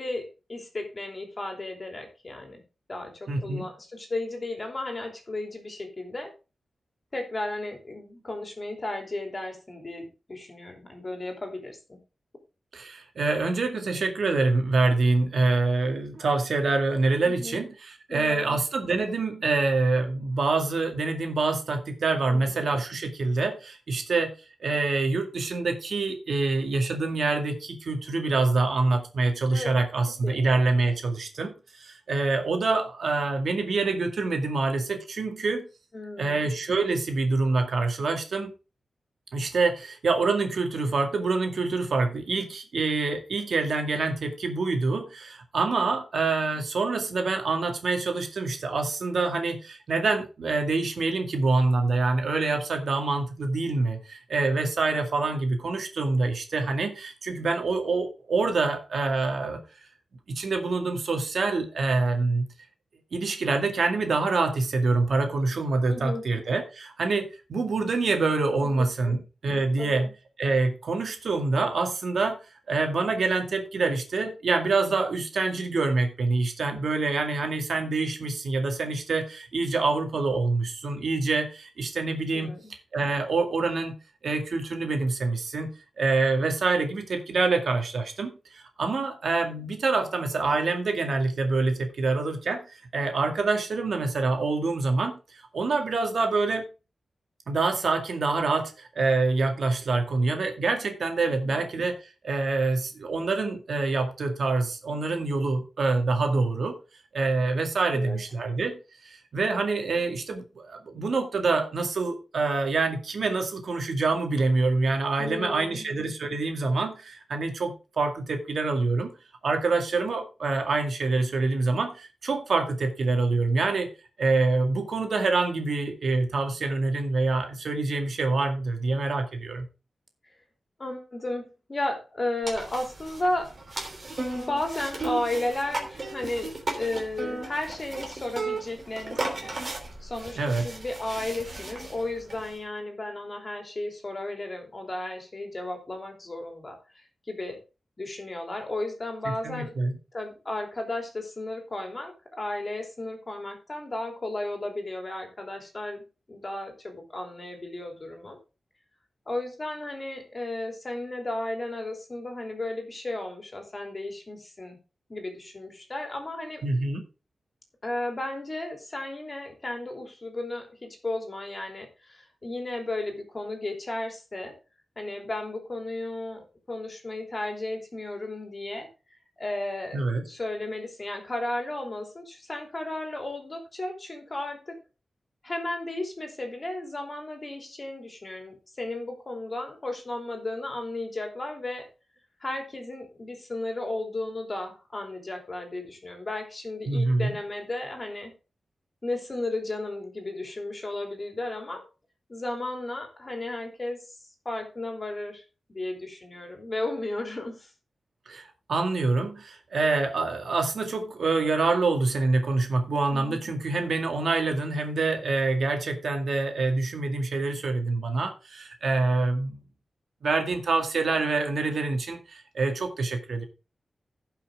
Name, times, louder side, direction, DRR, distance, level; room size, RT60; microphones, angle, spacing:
voice 1, 0.0-2.6 2.9-6.3 7.1-12.0 17.2-17.6 18.1-18.6 22.3-22.6 29.5-29.7 30.2-30.5 35.9-36.5 65.9-66.3 68.6-69.2 69.8-70.1 82.3-82.7 101.3-101.6 107.9-108.2 115.2-115.9 130.8-133.5 134.3-139.6 140.0-147.6 148.0-149.7 150.1-158.4 159.3-164.8 165.1-166.6 167.8-174.5 175.0-178.9 179.4-180.0 180.3-184.8 185.4-191.9 192.4-198.3 199.0-201.8 202.3-204.1 204.4-205.4 205.7-207.7 213.1-213.5, left 2 dB, 30° left, 4 dB, 3.0 m, -34 dB
voice 2, 3.3-3.7 12.7-24.3 24.6-35.7 36.2-38.5 39.3-59.6 60.3-62.5 63.1-70.1 70.4-72.4 72.7-82.5 82.9-83.9 84.2-85.7 86.0-96.7 97.5-102.0 102.2-106.7 107.1-119.1 119.4-123.9 124.2-129.7 140.4-140.6 149.2-150.0 166.6-167.0 179.9-180.2 196.9-197.3 208.3-219.6 220.2-223.4, right 3 dB, 70° right, 4 dB, 2.1 m, -26 dB
sound 1, 132.4-142.6, right 2 dB, 35° right, 3.4 m, -35 dB
17.0 x 5.9 x 3.6 m, 0.30 s
wide cardioid pair, 170°, 0 cm